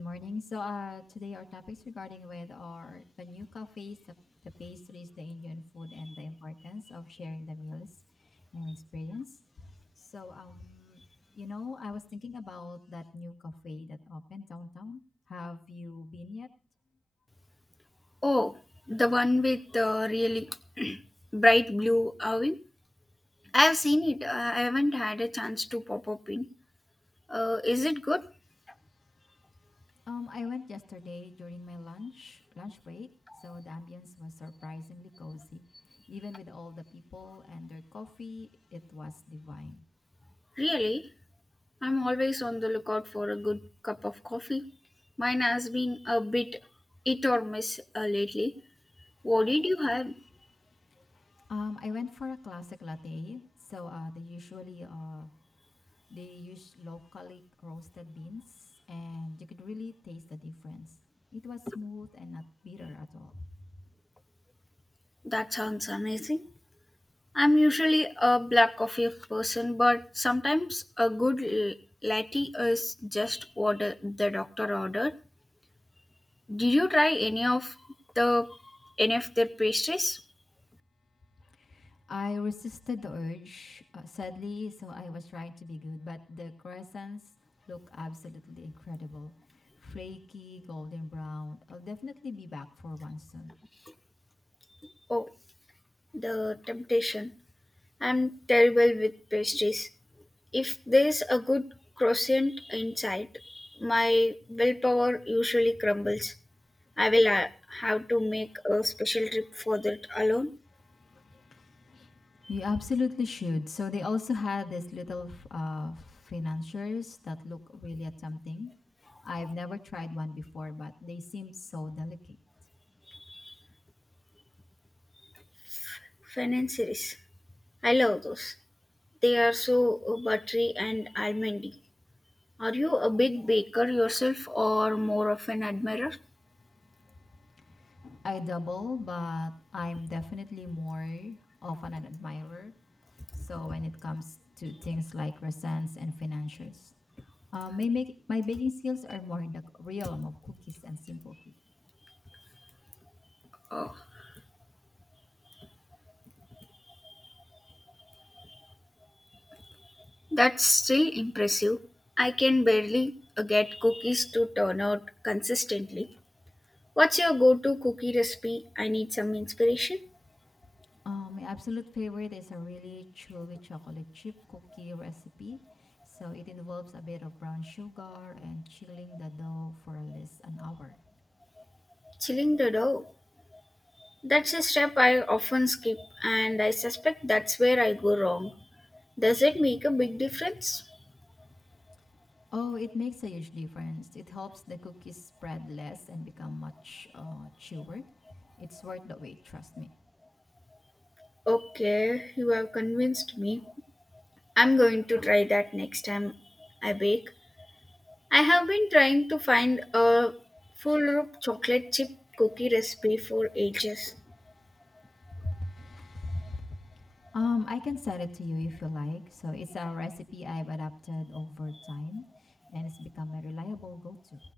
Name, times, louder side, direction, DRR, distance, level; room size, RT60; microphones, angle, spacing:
voice 1, 0.0-4.1 4.4-7.9 8.5-9.3 10.0-11.0 11.4-15.0 15.3-16.5 30.1-33.1 33.4-35.6 36.1-39.8 51.1-51.2 51.5-55.3 56.1-58.4 58.9-60.9 61.3-63.3 81.4-87.2 87.6-93.5 110.3-110.4 110.9-118.7 119.0-122.4 136.9-142.7 143.1-146.9 147.5-151.5 171.0-181.0 192.5-198.0 198.6-199.9 214.3-224.2, left 3 dB, 70° left, 4 dB, 1.5 m, -38 dB
voice 2, 18.2-18.5 18.9-20.5 20.8-21.0 21.3-22.6 23.5-26.5 27.3-28.2 40.6-41.0 41.8-44.6 45.2-46.5 47.1-48.5 49.2-50.1 65.2-66.4 67.3-71.7 72.0-75.1 76.5-77.7 78.2-78.5 79.0-80.2 95.1-95.3 96.1-97.3 98.0-99.9 100.5-101.6 102.0-106.3 107.0-110.5 123.3-123.5 125.7-126.0 126.3-127.2 127.8-128.5 129.2-131.7 132.6-136.2 153.7-153.9 157.0-157.1 160.3-161.8 162.2-166.1 167.0-170.0 182.2-183.0 184.2-188.5 189.2-190.8 201.5-203.6 204.6-206.3 206.8-207.2 208.3-210.3 210.8-212.1 212.4-214.1, left 1 dB, 15° left, 12 dB, 0.8 m, -26 dB
18.0 x 18.0 x 2.6 m, 0.34 s
wide cardioid pair, 140°, 0 cm